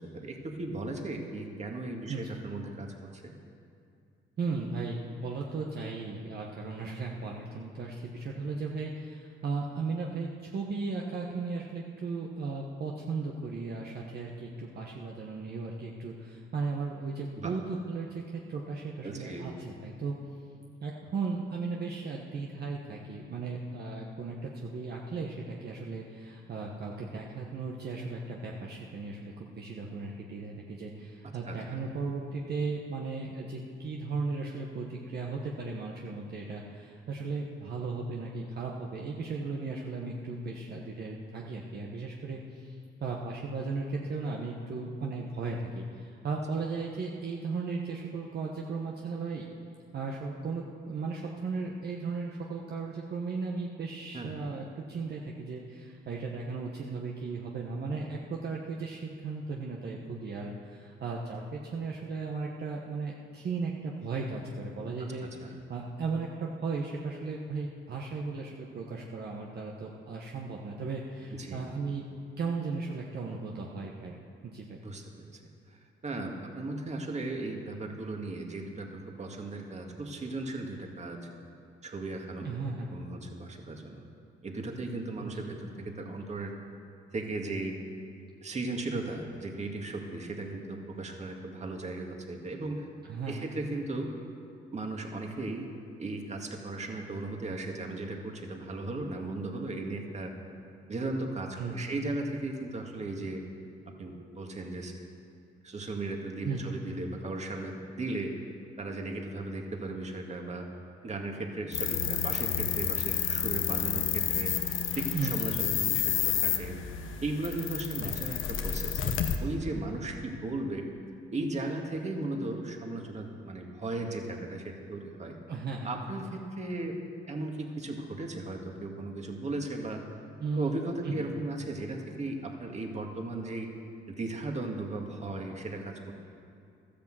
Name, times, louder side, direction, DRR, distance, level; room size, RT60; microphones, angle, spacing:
voice 1, 0.0-3.3 17.4-17.5 19.0-19.5 31.5-31.6 54.1-54.3 65.4-65.5 71.4-71.6 74.8-75.0 75.3-75.4 75.7-81.2 81.8-82.6 82.9-84.1 84.4-86.5 87.1-87.8 88.4-92.9 93.3-94.1 94.7-95.7 96.0-100.3 100.9-103.4 104.0-104.9 105.6-108.3 108.8-110.7 111.0-114.5 115.0-116.8 117.2-120.9 121.3-125.4 125.8-127.0 127.3-130.0 130.5-133.7 134.1-136.1, right 2 dB, 35° right, 2 dB, 2.0 m, -36 dB
voice 2, 4.4-20.2 20.8-49.5 49.9-65.4 65.7-72.0 72.4-74.8 82.4-82.9 85.2-85.5 93.0-93.5 101.6-102.0 106.4-106.7 115.1-115.6 125.5-125.9 130.4-130.7 131.0-131.3, right 4 dB, 55° right, -1 dB, 1.3 m, -36 dB
sound 1, 111.7-119.4, left 9 dB, 80° left, 1.1 m, -30 dB
13.5 x 10.5 x 7.7 m, 2.4 s
cardioid pair, 90°, 20 cm